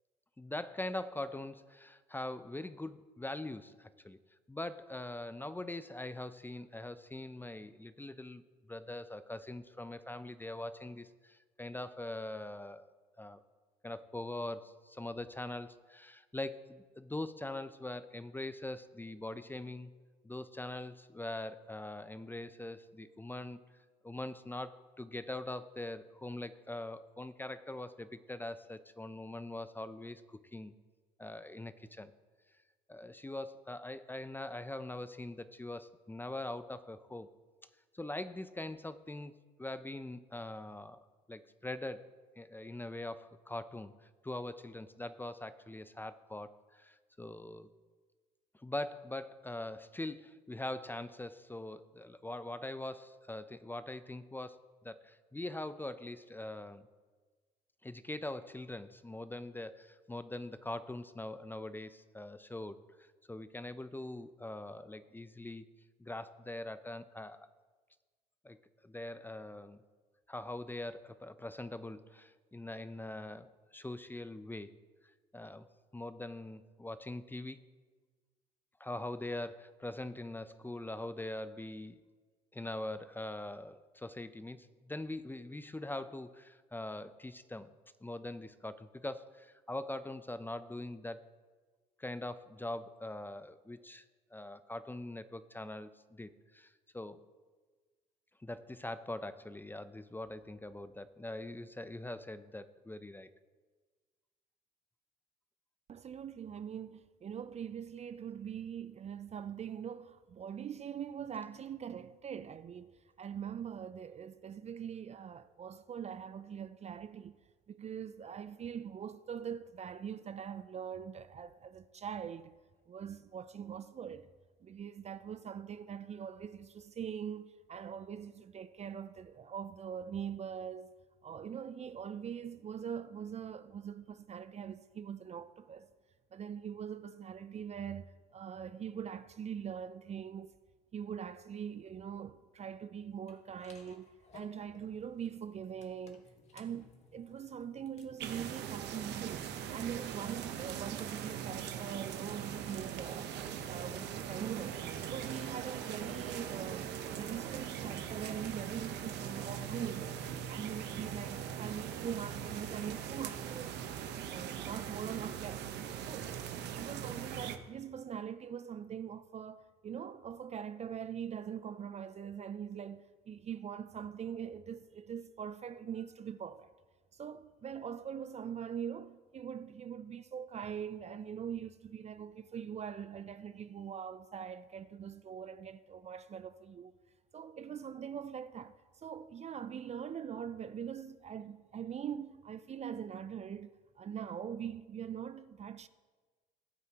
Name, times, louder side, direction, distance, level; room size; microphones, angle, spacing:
voice 1, 0.4-4.2 4.5-8.4 8.7-12.9 13.2-13.4 13.8-19.9 20.2-23.6 24.0-30.7 31.2-32.1 32.9-37.3 37.9-41.0 41.3-42.1 42.4-47.7 48.6-54.6 54.8-56.8 57.8-65.7 66.0-67.5 68.4-68.6 68.8-69.8 70.3-74.7 75.3-75.6 75.9-77.6 78.8-82.0 82.5-87.7 88.0-91.2 92.0-94.1 94.3-97.2 98.4-103.3, left 1 dB, 10° left, 0.6 m, -42 dB
voice 2, 105.9-117.4 117.7-122.5 122.9-124.3 124.6-130.9 131.2-135.9 136.3-140.5 140.9-153.3 153.7-163.8 164.1-165.7 166.1-176.7 177.1-186.9 187.3-195.9, right 8 dB, 35° right, 0.5 m, -42 dB
sound 1, 143.3-150.4, left 3 dB, 35° left, 1.7 m, -61 dB
sound 2, 148.2-167.6, right 9 dB, 65° right, 1.0 m, -41 dB
19.0 x 8.0 x 3.0 m
hypercardioid pair, 70°, 19 cm